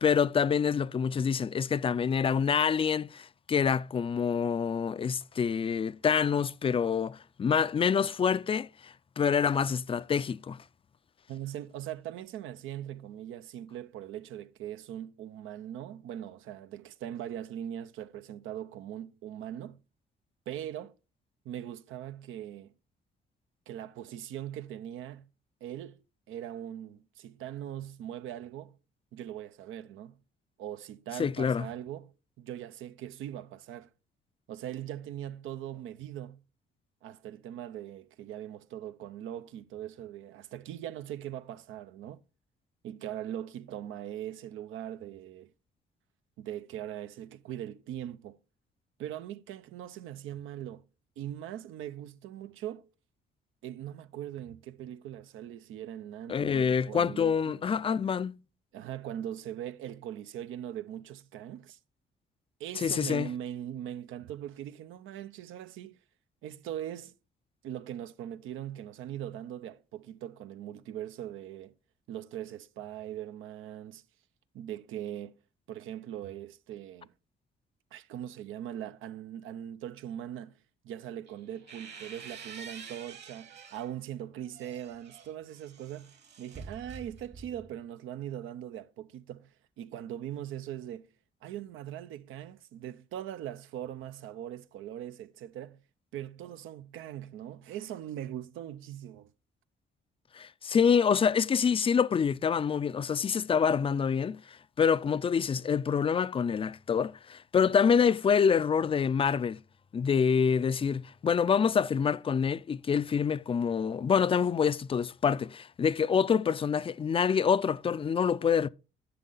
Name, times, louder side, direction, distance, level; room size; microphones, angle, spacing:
voice 1, 0.0-10.6 31.2-31.7 56.3-58.4 62.8-63.3 100.3-109.6 109.9-118.7, left 6 dB, 30° left, 0.3 m, -26 dB
voice 2, 11.3-19.8 20.5-20.9 21.4-22.7 23.7-25.3 25.6-26.0 26.3-28.8 29.1-30.2 30.6-32.1 32.4-33.9 34.5-36.4 37.0-42.2 42.8-45.5 46.4-48.4 49.0-50.8 51.2-52.8 53.6-57.6 58.7-61.8 62.6-66.0 66.4-67.2 67.6-71.7 72.1-74.0 74.5-75.4 75.7-77.1 77.9-80.6 80.8-91.1 91.4-95.8 96.1-99.3 107.6-108.1, right 11 dB, 85° right, 0.6 m, -41 dB
sound 1, 81.3-83.9 84.4-87.7, right 5 dB, 60° right, 2.3 m, -48 dB
11.0 x 6.4 x 3.9 m
cardioid pair, 90°, 20 cm